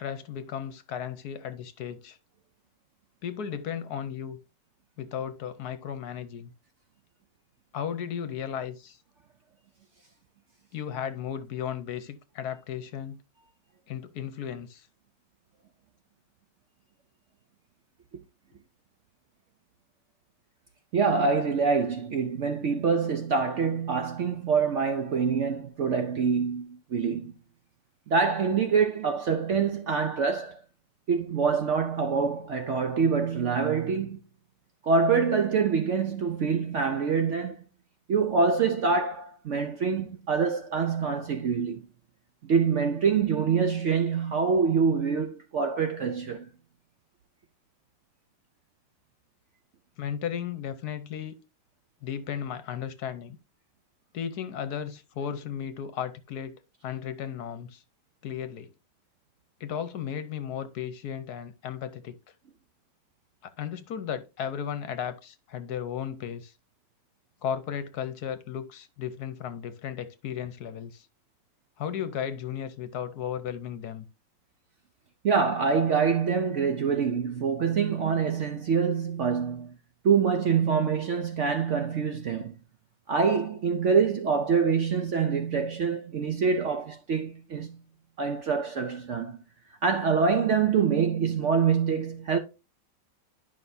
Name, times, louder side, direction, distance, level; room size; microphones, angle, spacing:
voice 1, 0.0-2.2 3.2-4.4 5.0-6.5 7.7-9.0 10.7-13.2 13.9-14.9 50.0-51.3 52.0-53.4 54.1-56.6 56.8-57.8 58.2-58.7 59.6-62.2 63.4-66.5 67.4-71.1 71.8-74.1, left 8 dB, 70° left, 1.2 m, -35 dB
voice 2, 20.9-27.4 28.1-30.6 31.1-34.2 34.8-37.6 38.1-41.8 42.4-46.5 75.2-79.7 80.0-82.5 83.1-87.8 88.2-89.4 89.8-92.4, right 5 dB, 65° right, 0.7 m, -25 dB
11.0 x 5.5 x 2.7 m
omnidirectional pair, 1.9 m